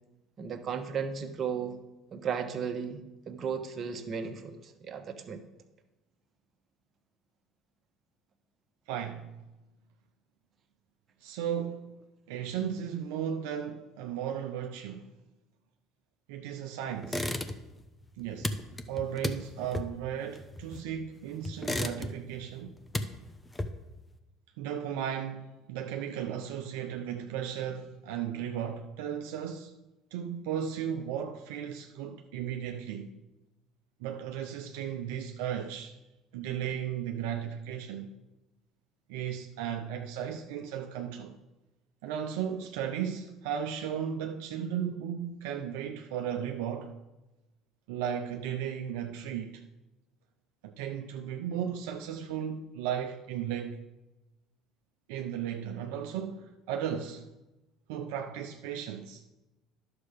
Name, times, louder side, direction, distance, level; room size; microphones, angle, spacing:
voice 1, 0.4-1.8 2.1-5.4, right 6 dB, 40° right, 1.3 m, -35 dB
voice 2, 8.9-9.4 11.2-11.9 12.3-15.1 16.3-17.3 18.2-18.5 18.9-22.7 24.6-29.7 30.1-33.1 34.0-36.0 36.3-38.1 39.1-41.4 42.0-46.9 47.9-49.6 50.6-53.8 55.1-57.2 57.9-59.2, right 9 dB, 75° right, 0.7 m, -35 dB
sound 1, 17.0-17.8 18.1-21.0 21.4-22.4 22.7-24.0, left 1 dB, 15° left, 0.9 m, -34 dB
11.0 x 6.7 x 5.1 m
hypercardioid pair, 70°, 0 cm